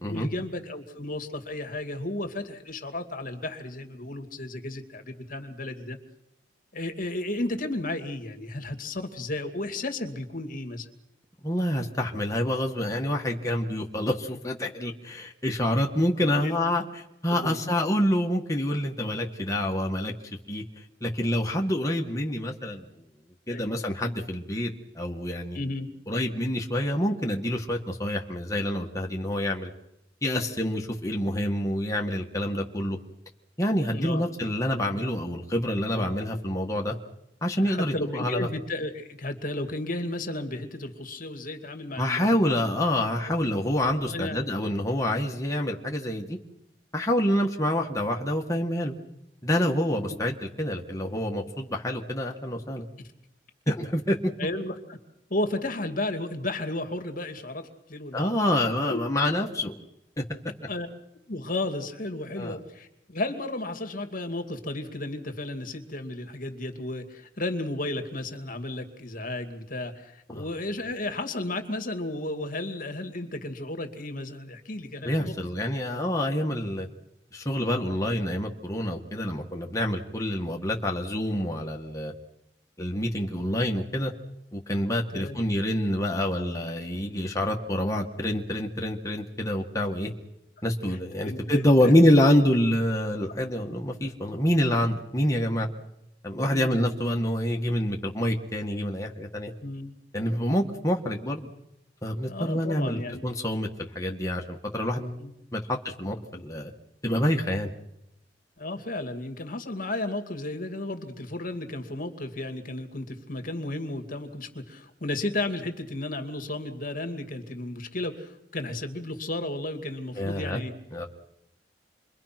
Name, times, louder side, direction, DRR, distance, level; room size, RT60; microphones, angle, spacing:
voice 1, 0.1-6.0 6.7-10.9 16.2-16.6 17.3-17.7 23.5-23.8 25.5-25.9 33.9-34.2 35.9-36.4 37.6-42.3 44.1-44.7 54.4-55.0 55.3-58.3 58.9-59.0 60.7-60.9 61.3-75.3 85.1-85.4 90.9-91.0 91.2-91.9 96.5-96.8 99.6-99.9 102.3-103.2 105.2-105.3 108.6-120.7, left 2 dB, 50° left, 6 dB, 2.5 m, -33 dB
voice 2, 11.4-16.8 17.2-20.1 20.5-23.0 23.5-25.6 26.1-29.7 30.2-33.0 33.6-37.0 37.4-38.5 42.0-46.4 46.9-48.9 49.4-52.9 53.7-54.3 58.1-59.7 60.2-60.3 62.4-62.6 70.3-70.4 75.0-76.9 77.3-82.1 82.8-84.1 84.5-90.1 90.6-95.7 96.2-99.5 100.1-101.5 102.0-103.7 104.0-105.2 105.5-106.7 107.0-107.7 120.2-120.6 120.9-121.1, left 1 dB, 20° left, 0 dB, 1.7 m, -27 dB
28.5 x 23.0 x 6.1 m, 0.85 s
head